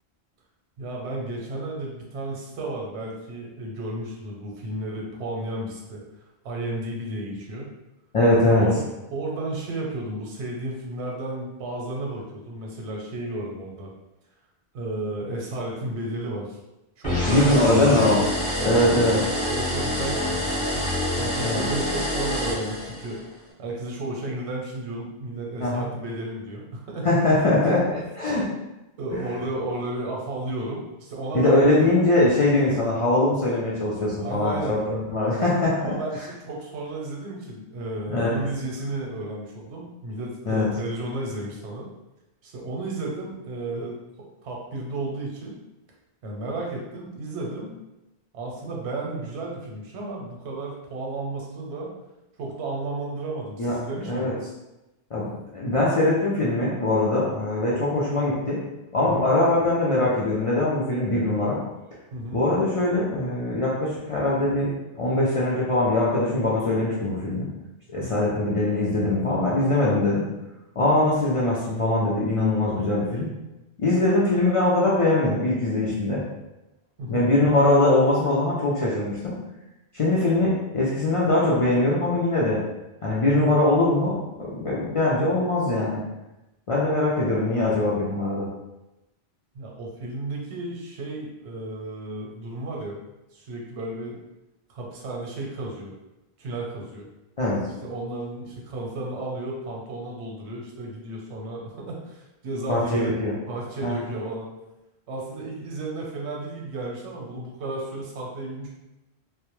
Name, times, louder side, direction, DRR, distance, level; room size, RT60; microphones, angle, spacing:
voice 1, 0.8-6.0 6.4-7.7 8.6-13.9 14.7-16.6 17.0-17.7 18.6-19.1 19.5-23.2 23.6-27.1 27.4-27.8 29.0-31.8 34.2-34.8 35.8-41.9 42.4-44.0 44.4-45.6 46.2-47.8 48.3-51.9 52.4-54.5 59.0-59.3 62.1-62.4 68.0-68.3 77.0-77.3 83.4-83.6 89.5-93.0 93.3-94.2 94.7-95.9 96.4-97.1 97.8-103.1 103.5-104.5 105.1-108.7, right 2 dB, 90° right, -1 dB, 0.9 m, -33 dB
voice 2, 8.1-8.7 17.3-18.2 18.6-19.2 21.4-21.6 25.6-25.9 27.0-28.5 29.1-29.2 31.3-35.9 38.1-38.4 40.5-40.7 53.6-53.8 54.1-54.3 55.1-58.6 58.9-61.6 62.3-64.7 65.0-67.5 67.9-70.2 70.8-73.3 73.8-76.2 77.1-79.3 79.9-82.6 83.0-86.0 86.7-88.5 97.4-97.6 102.7-103.3 103.8-104.0, left 2 dB, 60° left, -7 dB, 0.3 m, -22 dB
sound 1, 17.0-23.2, left 1 dB, 10° left, 0.8 m, -27 dB
2.1 x 2.0 x 2.9 m, 0.97 s
omnidirectional pair, 1.1 m